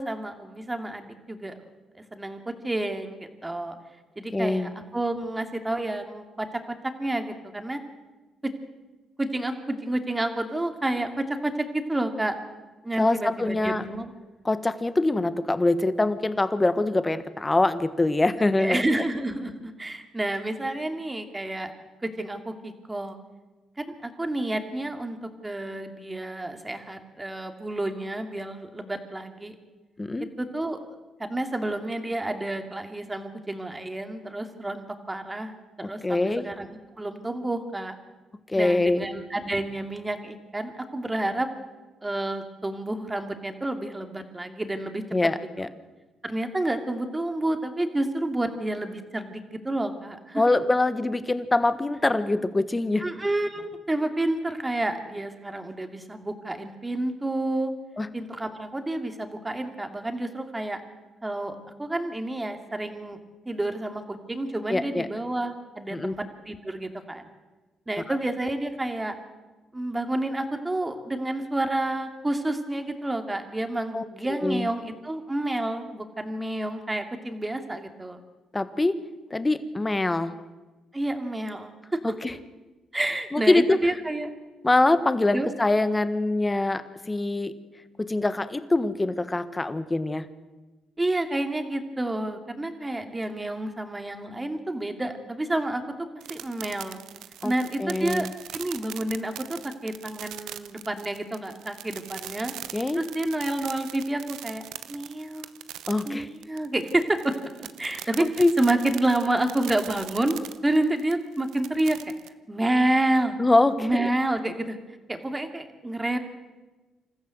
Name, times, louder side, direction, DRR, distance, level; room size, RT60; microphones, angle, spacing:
voice 1, 0.0-1.6 2.1-3.8 4.2-6.5 7.0-7.8 8.4-8.5 9.2-12.3 12.8-14.1 18.6-21.7 22.0-23.2 23.8-25.2 25.4-29.6 30.4-30.8 31.2-36.7 37.0-37.9 38.5-41.5 42.0-45.0 46.2-50.4 53.0-57.7 58.1-60.8 61.2-63.2 63.5-67.3 67.9-69.1 69.7-78.2 80.9-82.0 82.9-84.3 85.3-85.5 91.0-95.8 96.3-97.0 97.4-102.5 102.9-104.6 104.9-105.5 106.0-108.3 108.6-112.0 112.5-113.4 113.8-114.8 115.1-116.2, right 1 dB, 15° right, 6 dB, 2.5 m, -29 dB
voice 2, 4.3-4.7 13.0-13.8 14.4-18.8 30.0-30.3 36.0-36.5 38.5-39.0 45.1-45.7 50.4-53.0 58.0-58.1 64.7-65.1 65.9-66.1 73.9-74.7 78.5-79.0 79.3-80.3 82.0-82.3 83.3-83.8 84.6-87.5 88.0-90.3 97.4-97.5 97.8-98.3 102.7-103.0 105.9-106.3 107.9-108.5 113.4-114.1, left 2 dB, 20° left, 12 dB, 1.4 m, -24 dB
sound 1, 96.2-112.3, right 12 dB, 85° right, 0.9 m, -41 dB
26.5 x 14.5 x 7.9 m, 1.2 s
cardioid pair, 90°, 0 cm